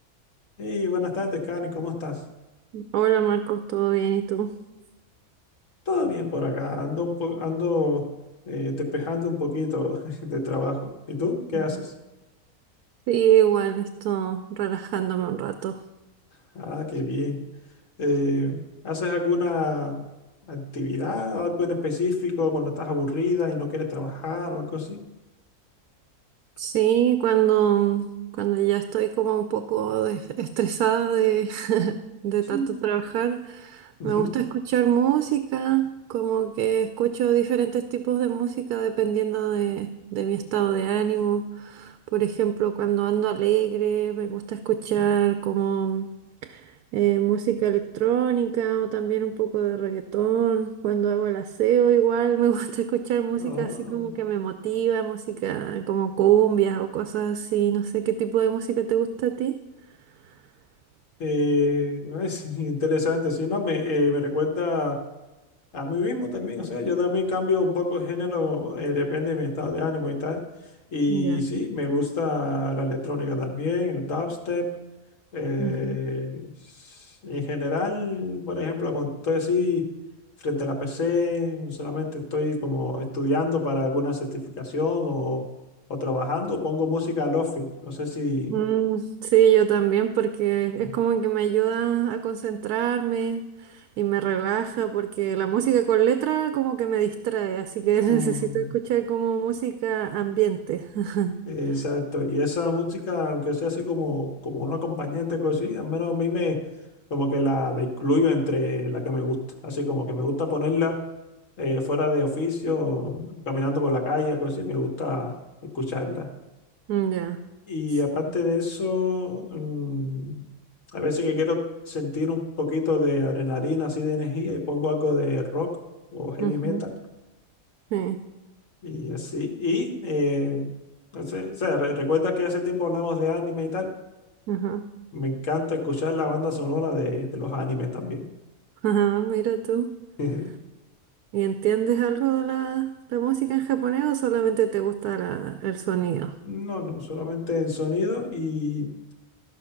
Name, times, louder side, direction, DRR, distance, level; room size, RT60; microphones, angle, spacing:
voice 1, 0.6-2.2 5.9-8.1 8.5-11.9 16.5-17.5 18.0-20.1 20.5-25.0 32.5-32.8 34.0-34.3 53.4-54.1 61.2-65.1 65.7-70.4 70.9-74.8 75.3-79.9 80.4-85.5 85.9-88.6 90.8-90.9 98.1-98.7 101.5-106.7 107.1-111.0 111.6-115.3 115.7-116.3 117.7-120.5 120.9-125.8 126.1-126.9 128.8-130.7 131.1-134.0 135.1-138.3 140.2-140.5 146.4-149.0, left 3 dB, 55° left, 2 dB, 1.8 m, -27 dB
voice 2, 2.7-4.5 11.5-11.8 13.1-15.8 26.6-46.1 46.4-59.6 71.1-71.5 75.6-76.0 88.5-101.4 116.9-117.4 126.4-126.9 127.9-128.2 134.5-134.9 138.8-140.0 141.3-146.4, right 10 dB, 90° right, 9 dB, 1.1 m, -24 dB
13.5 x 5.8 x 5.8 m, 1.1 s
omnidirectional pair, 1.6 m